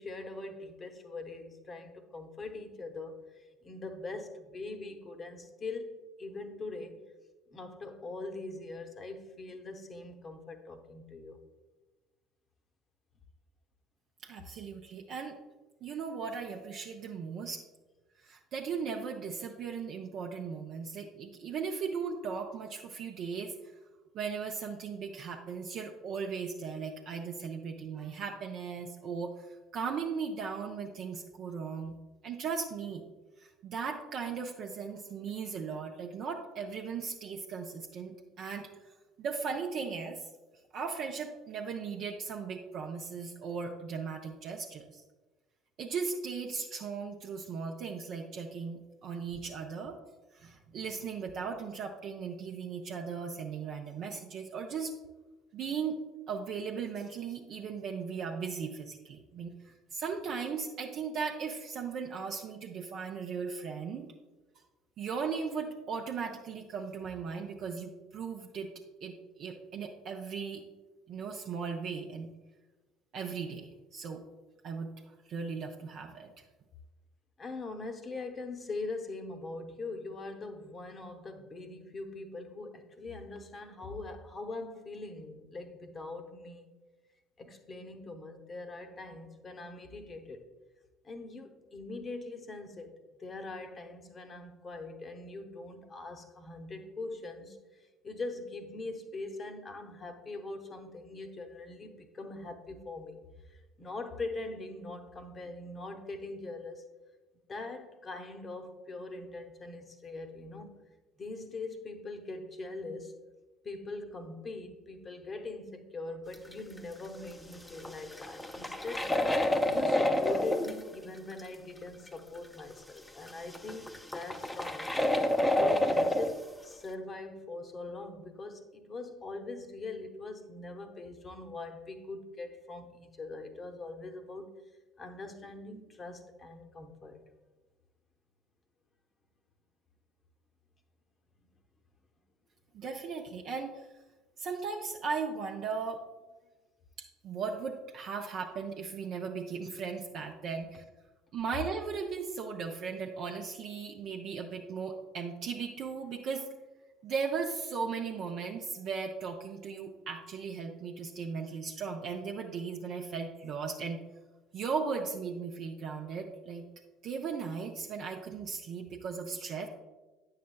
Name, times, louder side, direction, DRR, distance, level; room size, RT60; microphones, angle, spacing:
voice 1, 0.0-7.0 7.5-11.4 77.4-86.6 87.4-90.4 91.0-103.2 103.4-106.9 107.5-110.8 111.2-113.2 113.6-125.0 125.6-134.5 135.0-137.2, left 3 dB, 35° left, 6 dB, 0.9 m, -42 dB
voice 2, 14.2-15.4 15.8-17.6 18.2-23.5 24.1-32.0 32.2-33.0 33.4-40.3 40.7-45.0 45.8-50.0 50.3-54.9 55.5-56.0 56.3-64.1 65.0-68.7 69.0-70.6 71.1-72.3 73.1-74.2 74.6-76.3 142.7-143.9 144.4-146.0 147.0-150.8 151.3-156.5 157.0-164.0 164.5-166.7 167.0-169.7, right 5 dB, 55° right, 1 dB, 0.5 m, -37 dB
sound 1, 116.3-116.5 116.8-116.9 117.7-120.7 121.4-121.5 122.1-122.2 123.3-123.4 123.5-126.4, left 1 dB, 10° left, 0.6 m, -28 dB
9.2 x 6.5 x 2.2 m, 1.2 s
hypercardioid pair, 60°, 0 cm